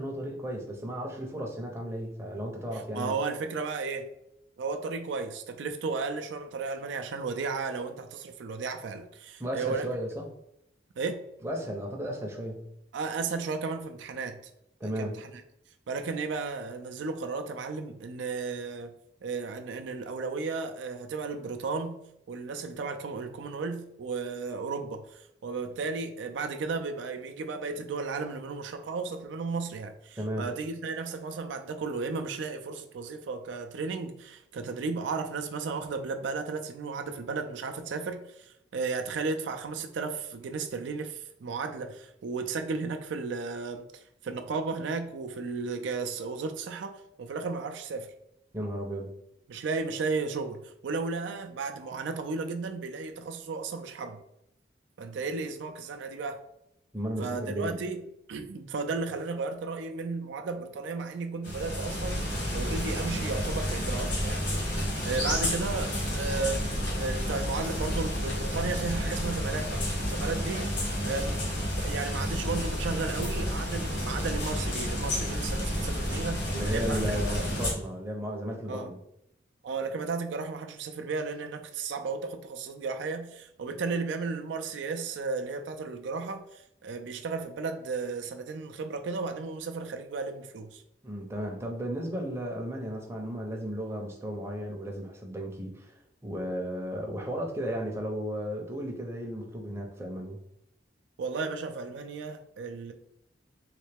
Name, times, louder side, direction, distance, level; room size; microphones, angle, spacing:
voice 1, 0.0-3.2 9.4-10.3 11.4-12.7 14.8-15.2 30.2-30.5 48.5-49.1 56.9-57.8 76.5-79.0 91.0-95.9 96.2-100.4, equal, 15° right, 0.6 m, -34 dB
voice 2, 2.7-4.1 4.6-9.9 11.0-11.2 12.9-14.5 14.8-15.3 15.9-18.9 19.2-22.0 22.3-48.1 49.5-54.2 55.0-56.4 57.2-58.0 58.3-64.4 65.0-77.2 78.7-78.9 79.6-90.8 101.2-102.9, right 4 dB, 75° right, 0.4 m, -34 dB
sound 1, 61.4-77.7, equal, 70° left, 1.4 m, -30 dB
3.2 x 3.1 x 3.4 m
head